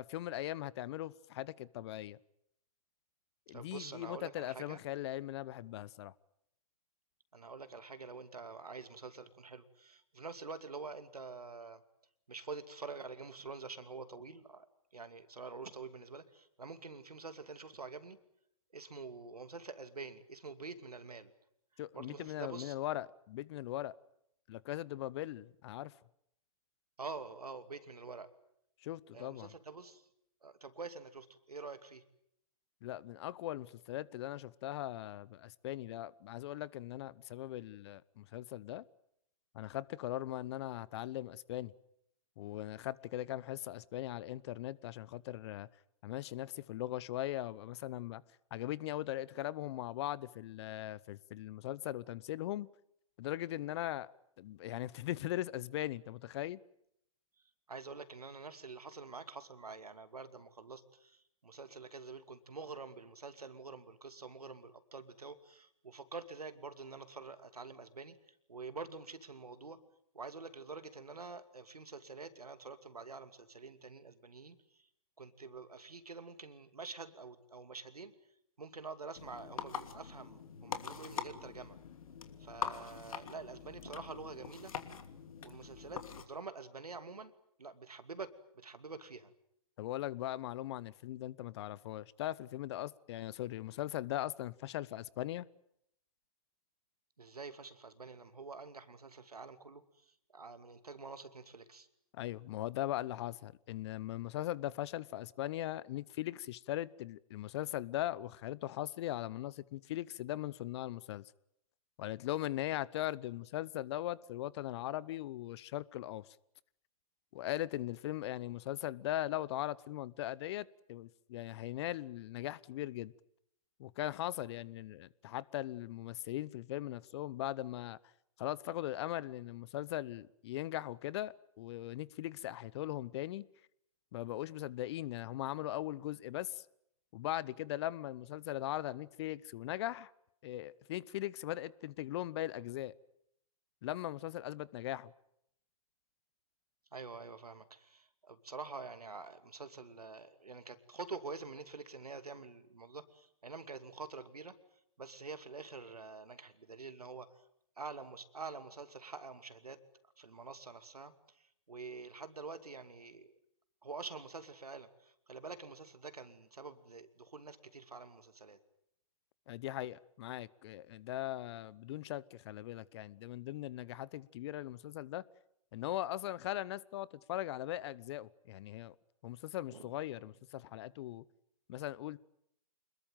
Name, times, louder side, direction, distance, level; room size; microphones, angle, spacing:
voice 1, 0.0-2.2 3.5-6.1 21.8-23.9 24.5-25.9 28.8-29.5 32.8-38.8 39.5-41.7 42.4-45.7 46.0-48.2 48.5-52.7 53.2-54.1 54.4-56.6 89.8-95.5 102.1-111.2 112.0-116.3 117.3-123.1 123.8-128.0 128.4-133.4 134.1-136.6 137.1-140.1 140.4-142.9 143.8-145.1 169.5-175.2 175.7-178.9 179.2-181.2 181.7-182.2, left 14 dB, 45° left, 1.0 m, -39 dB
voice 2, 3.5-4.8 7.3-11.8 12.3-14.7 14.9-18.2 18.7-21.3 21.9-22.8 27.0-28.3 29.1-30.0 30.4-32.0 57.7-68.1 68.5-69.8 70.1-74.6 75.2-78.1 78.6-81.8 82.4-84.7 85.4-87.3 87.6-89.3 97.2-99.8 100.3-101.9 146.9-154.5 155.0-157.3 157.8-159.8 160.2-161.1 161.7-163.3 163.8-168.6 179.7-179.9, right 4 dB, 85° right, 2.6 m, -47 dB
Cafe da manha, 79.1-86.2, left 7 dB, 65° left, 2.9 m, -44 dB
27.0 x 21.5 x 9.2 m
hypercardioid pair, 125°, 19 cm